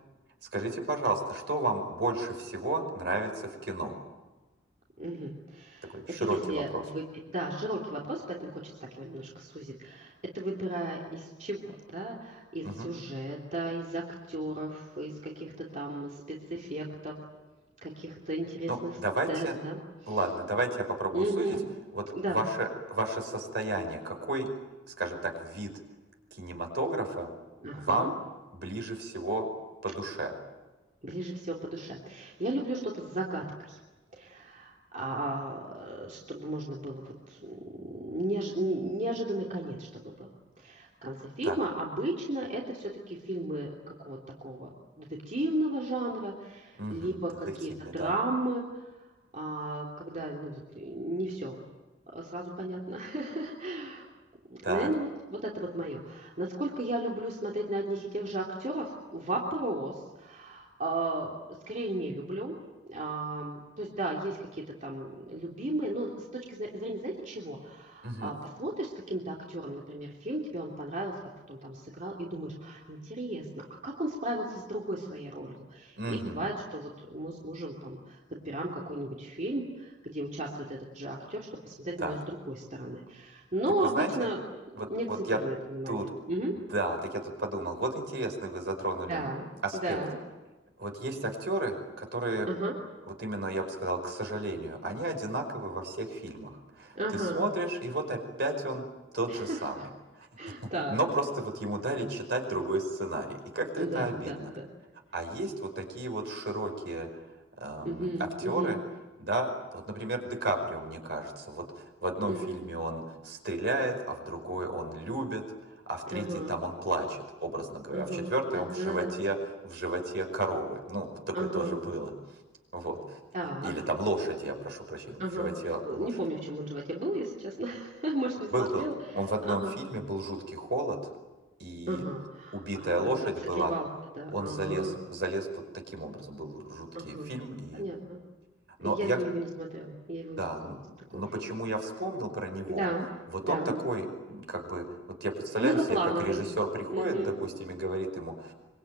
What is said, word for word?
Скажите, пожалуйста, что вам больше всего нравится в кино? Мгм. Такой Это широкий если вопрос. вы да, широкий вопрос, поэтому хочется так его немножко сузить. Это выбирая из чего, да? Из Мгм. сюжета, из актеров, из каких-то там спецэффектов, каких-то Ну, интересных давайте, сцен, да? ладно, давайте я попробую сузить. Мгм. Вот Да. ваше, ваше состояние, какой, скажем так, вид кинематографа Ага. вам ближе всего по душе? Ближе всего по душе. Я люблю что-то с загадкой. А, чтобы можно было вот, м, неож н неожиданный конец чтобы был. В конце фильма Так. обычно это всё-таки фильмы какого-то такого детективного жанра, Мгм. либо какие-то Детективный, да. драмы, а, когда, ну, вот не всё, а, сразу понятно. Наверно, Так. вот вот это вот моё. Насколько я люблю смотреть на одних и тех же актеров- вопрос. А, скорее не люблю. Ам, то есть, да, есть какие-то там любимые, но с точки зре зрения, знаете, чего? А, Мгм. посмотришь с каким-то актером, например, фильм, тебе он понравился, как вот он там сыграл, и думаешь: "Интересно, а как он справился с другой своей ролью?" И Мгм. бывает, что вот мы с мужем там подбираем какой-нибудь фильм, где участвует этот же актер, чтоб посмотреть на него с Так. другой стороны. Так Но вы знаете, обычно вот не вот я акцентирую на это внимание. тут, Мгм. да, так я тут подумал, вот интересный вы затронули Да, аспект. да. Вот есть актеры, которые, Ага. вот именно, я бы сказал, к сожалению, они одинаковы во всех фильмах. Ты Ага. смотришь, и вот опять он тот же самый. Но Так. просто вот ему дали читать другой сценарий, и как-то это Да, да, обидно. да. А есть вот такие вот широкие, ам, Мгм, мгм. актеры, да, вот, например, Ди Каприо, мне кажется. Вот в одном Мгм. фильме он стреляет, а в другой он любит, а в третьей Ага. там он плачет, образно говоря, а в Мгм. четвертой Да, он в да-да-да. животе в животе коровы. Ну, вот такое тоже Ага. было. Вот. Или Так. там лошади, я прошу прощения, в Ага. животе Не лошади. помню, в чём он в животе был, если честно. Может, не Был был. смотрела. Он в одном Ага. фильме был жуткий холод, и Ага. убитая А, лошадь была, согревался, да. он залез Ага. залез вот таким образом. Был жуткий Ага. фильм, и Понятно. но Я я не к его не смотрела. Я его не Да, н знала, такой но фильм. почему я вспомнил про него? Да, Вот он да. такой, м, как бы, вот я представляю себе, как Многоплановый. режиссер приходит, Мгм. допустим, и говорит ему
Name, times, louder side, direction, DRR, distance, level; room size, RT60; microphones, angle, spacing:
voice 1, 0.5-4.0 5.9-6.8 12.6-12.9 18.7-19.6 20.1-21.6 21.9-22.0 22.3-24.5 24.9-25.7 26.3-27.3 27.9-28.1 28.5-29.5 29.8-30.3 41.4-41.6 46.8-47.2 47.8-48.1 54.6-54.9 68.0-68.3 76.0-76.4 82.0-82.1 83.9-84.1 84.8-85.4 85.9-86.1 86.7-89.3 89.6-90.0 90.8-92.5 93.2-98.8 99.1-99.7 100.9-104.5 105.1-107.1 107.6-108.1 108.4-108.8 109.2-115.4 115.9-119.4 119.6-122.1 122.7-123.2 123.6-126.1 128.5-128.9 129.1-131.0 131.6-132.0 132.5-133.7 134.3-137.9 138.8-139.2 140.4-140.8 141.1-142.9 143.3-144.9 145.2-148.5, right 2 dB, 60° right, 4 dB, 5.2 m, -32 dB
voice 2, 5.0-16.2 16.5-17.2 17.8-18.9 19.3-20.2 21.1-21.7 22.1-22.4 27.6-28.1 31.0-33.8 34.2-40.3 40.6-43.7 44.0-44.7 45.0-48.6 49.3-51.6 52.1-54.1 54.5-61.4 61.7-62.5 62.9-68.3 68.6-71.1 71.5-84.4 84.9-85.0 85.4-86.5 89.1-89.5 89.7-90.2 92.5-92.7 96.9-97.5 99.3-99.9 100.4-101.0 103.8-104.6 107.8-108.8 112.3-112.6 116.1-116.5 117.9-119.1 121.3-121.8 123.3-123.7 125.2-125.5 125.8-128.9 129.5-129.8 131.9-133.2 133.6-133.9 134.1-135.0 136.9-137.3 137.7-138.2 138.8-140.8 141.1-141.5 142.7-143.1 143.4-143.8 145.6-146.4 146.9-147.4, right 1 dB, 40° right, -2 dB, 3.2 m, -35 dB
25.5 x 25.0 x 9.2 m, 1.2 s
head